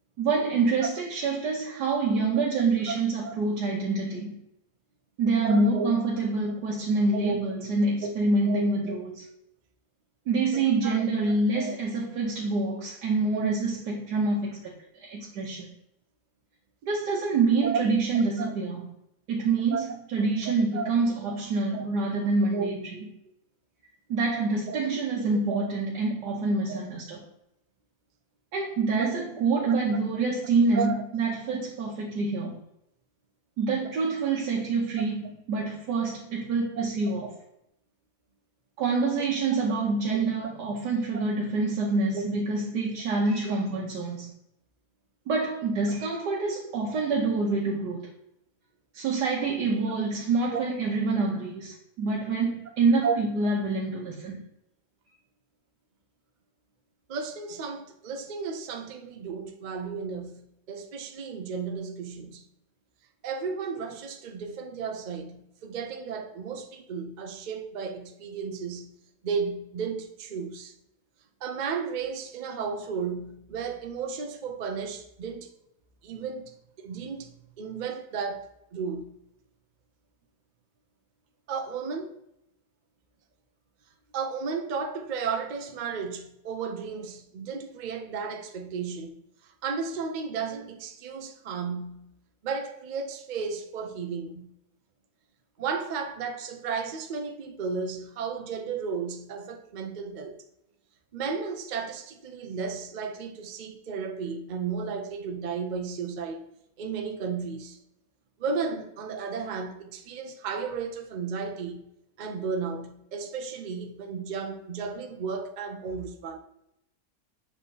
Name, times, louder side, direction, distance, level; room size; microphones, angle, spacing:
voice 1, 0.2-4.4 5.2-9.2 10.3-14.7 15.0-15.7 16.8-18.9 19.3-23.1 24.1-27.2 28.5-32.6 33.6-37.3 38.8-44.3 45.3-48.1 48.9-54.4, right 3 dB, 85° right, 1.5 m, -26 dB
voice 2, 5.4-5.9 7.1-7.4 8.0-8.1 8.5-9.0 10.5-11.0 11.5-11.7 13.3-13.5 17.6-17.8 18.4-18.5 19.7-19.9 20.5-20.9 21.4-21.5 21.7-21.9 22.5-22.7 23.1-23.2 24.7-24.8 25.5-25.7 26.7-26.8 29.0-29.1 30.7-31.0 36.8-36.9 39.5-39.6 40.1-40.3 41.1-41.2 42.1-42.2 43.4-43.5 50.5-50.6 53.0-53.2 57.1-62.5 63.2-68.9 69.2-70.7 71.4-75.5 76.0-77.3 77.6-79.2 81.5-82.1 84.1-89.2 89.6-92.1 92.4-94.5 95.6-100.4 101.1-106.5 106.8-107.8 108.4-111.8 112.2-116.4, right 5 dB, 65° right, 0.4 m, -33 dB
7.3 x 3.6 x 4.0 m
omnidirectional pair, 1.7 m